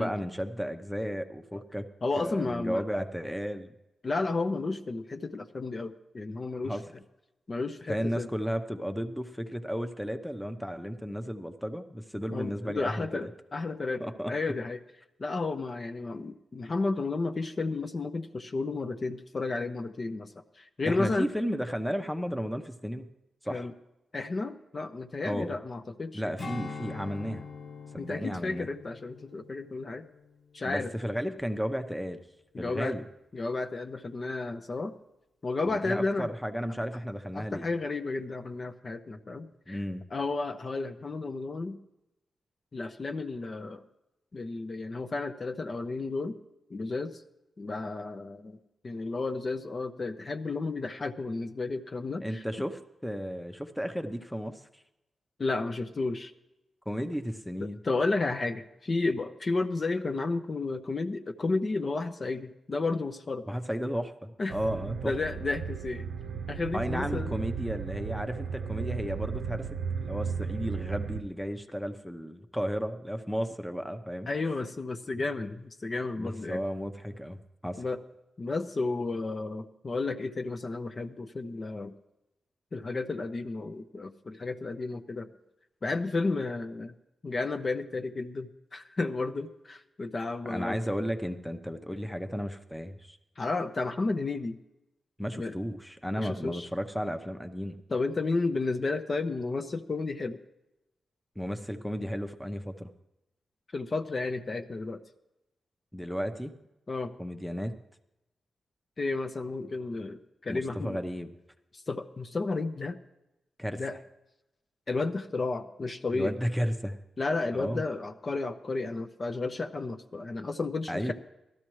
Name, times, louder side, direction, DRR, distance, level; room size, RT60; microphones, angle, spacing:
voice 1, 0.0-1.9 2.2-3.7 6.6-6.9 7.9-13.3 14.0-14.3 20.8-23.1 23.4-23.7 25.2-25.6 26.1-27.5 27.9-28.7 30.6-32.2 32.6-33.1 35.6-37.7 39.7-40.1 52.2-54.8 56.9-57.8 63.5-65.2 66.7-69.7 70.0-74.3 76.2-77.8 90.4-93.2 95.2-97.8 101.4-102.9 105.9-106.6 107.2-107.8 110.5-111.3 113.6-113.8 116.1-117.0 117.5-117.8 120.9-121.1, equal, ahead, 8 dB, 0.8 m, -34 dB
voice 2, 2.0-2.8 4.0-6.8 7.5-8.3 12.3-14.0 14.3-14.8 15.2-20.3 20.6-21.3 23.5-23.7 24.1-26.2 28.0-30.0 30.5-30.9 32.5-33.0 33.3-34.9 35.4-36.3 37.3-39.8 40.1-41.8 42.7-43.8 44.3-46.4 46.7-47.2 47.6-48.6 48.8-52.4 55.4-56.3 57.8-63.4 64.4-64.6 65.0-66.1 66.5-67.3 74.3-76.6 77.8-78.0 78.4-81.9 82.7-85.3 85.8-86.9 87.2-90.8 93.4-94.6 95.4-95.5 96.2-96.7 97.9-100.4 103.7-105.0 106.9-107.1 109.0-111.0 111.9-113.0 113.8-113.9 114.9-116.3 117.2-121.1, left 3 dB, 45° left, 7 dB, 0.6 m, -32 dB
Strum, 26.4-31.1 31.5-31.7, left 4 dB, 60° left, 1.4 m, -44 dB
sound 1, 64.5-71.2, right 6 dB, 80° right, 0.6 m, -35 dB
17.5 x 13.0 x 3.1 m, 0.93 s
cardioid pair, 75°, 0 cm